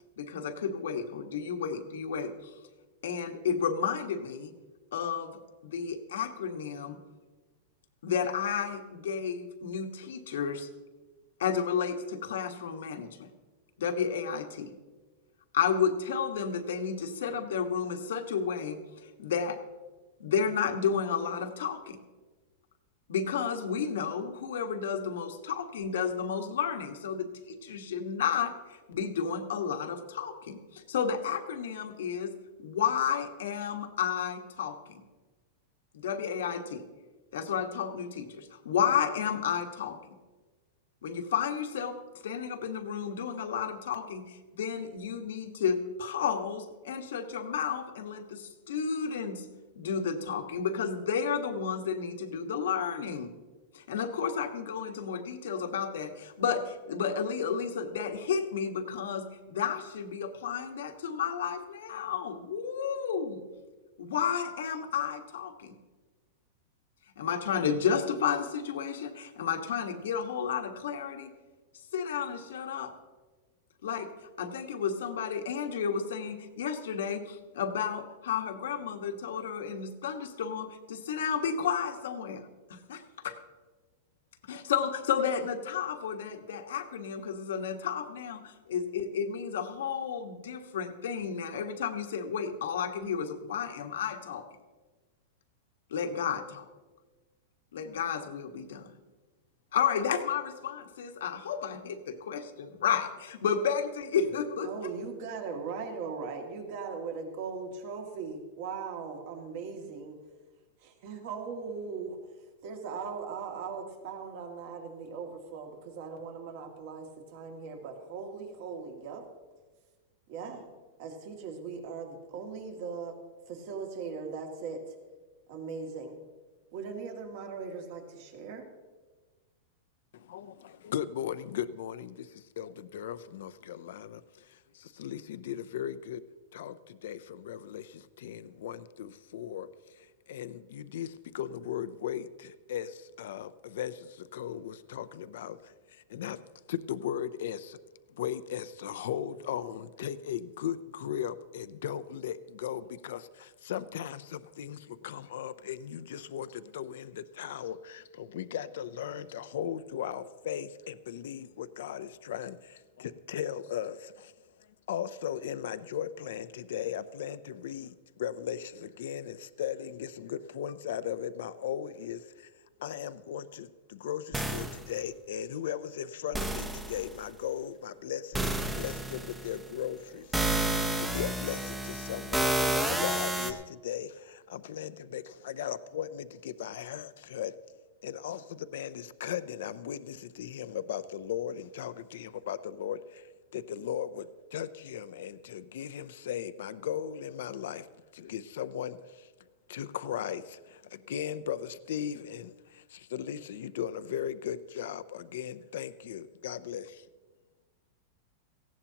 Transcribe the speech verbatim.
because I couldn't wait. Or do you wait? Do you wait? And it reminded me of the acronym that I gave new teachers as it relates to classroom management, W A I T. I would tell them that they need to set up their room in such a way that they're not doing a lot of talking. Because we know whoever does the most talking does the most learning. So the teachers should not be doing a lot of talking. So the acronym is, why am I talking? W A I T. That's what I taught new teachers. Why am I talking? When you find yourself standing up in the room doing a lot of talking, then you need to pause and shut your mouth and let the students do the talking, because they are the ones that need to do the learning. And of course I can go into more details about that, but but Elisa, that hit me because I should be applying that to my life now. Woo! Why am I talking? Am I trying to justify the situation? Am I trying to get a whole lot of clarity? Sit down and shut up. Like, I think it was somebody, Andrea was saying yesterday about how her grandmother told her in the thunderstorm to sit down, be quiet somewhere. so so that NATAF, or that, that acronym, because it's a NATAF now, is it, it means a whole different thing now. Every time you said, wait, all I can hear was, why am I talking? Let God talk. Let God's will be done. All right, that's my response, sis. I hope I hit the question right. But back to you. Oh, you got it right, all right. You got it with a gold trophy. Wow, amazing. Oh, there's. I'll, I'll, I'll expound on that in the overflow because I don't want to monopolize the time here. But holy, holy, yep, yeah. As teachers, we are only the facilitator. That's it. Amazing. Would any other moderators like to share? Good morning, good morning. This is Elder Durham from North Carolina. Sister Lisa, you did a very good talk today from Revelation ten, one through four. And you did speak on the word wait, as uh, Evangelist Nicole was talking about. And I took the word as wait as to hold on, take a good grip, and don't let go, because sometimes some things will come up and you just want to throw in the towel. But we got to learn to hold to our faith and believe what God is trying to tell us. Also, in my joy plan today, I plan to read Revelations again and study and get some good points out of it. My O is, I am going to the grocery store today, and whoever's in front of me today, my goal, my blessing, bless them with their groceries. Blessing to someone today. I'm planning to make, I got an appointment to get my hair cut, and also the man is cutting, and I'm witnessing to him about the Lord and talking to him about the Lord, that the Lord would touch him and to get him saved. My goal in my life, to get someone to Christ. Again, Brother Steve and Sister Lisa, you're doing a very good job. Again, thank you. God bless you.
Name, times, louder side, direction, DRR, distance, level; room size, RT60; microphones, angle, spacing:
voice 1, 0.2-2.5 3.0-4.5 4.9-7.0 8.0-10.7 11.4-13.3 13.8-14.7 15.5-19.6 20.2-22.0 23.1-32.3 32.6-35.0 35.9-36.8 37.3-40.0 41.0-42.0 42.2-49.4 49.7-53.3 53.7-63.4 64.0-65.7 67.2-71.3 71.9-72.9 73.8-74.1 74.4-83.3 84.5-94.4 95.9-96.6 97.7-98.9 99.7-104.7, left 7 dB, 90° left, 5 dB, 1.5 m, -32 dB
voice 2, 104.6-110.2 110.8-119.3 120.3-120.6 121.0-123.1 123.5-125.0 125.5-126.2 126.7-128.7, right 5 dB, 50° right, 2 dB, 2.2 m, -39 dB
voice 3, 130.1-136.2 136.5-146.4 146.7-147.8 148.1-164.3 164.9-172.5 172.8-180.4 180.7-187.5 188.0-197.9 198.1-199.3 199.7-207.1, left 10 dB, 75° left, 14 dB, 0.6 m, -37 dB
sound 1, 174.3-174.9 176.3-177.1 178.3-179.7 180.3-183.5, right 1 dB, 5° right, 0.8 m, -30 dB
18.0 x 15.5 x 2.9 m, 1.3 s
supercardioid pair, 165°, 0 cm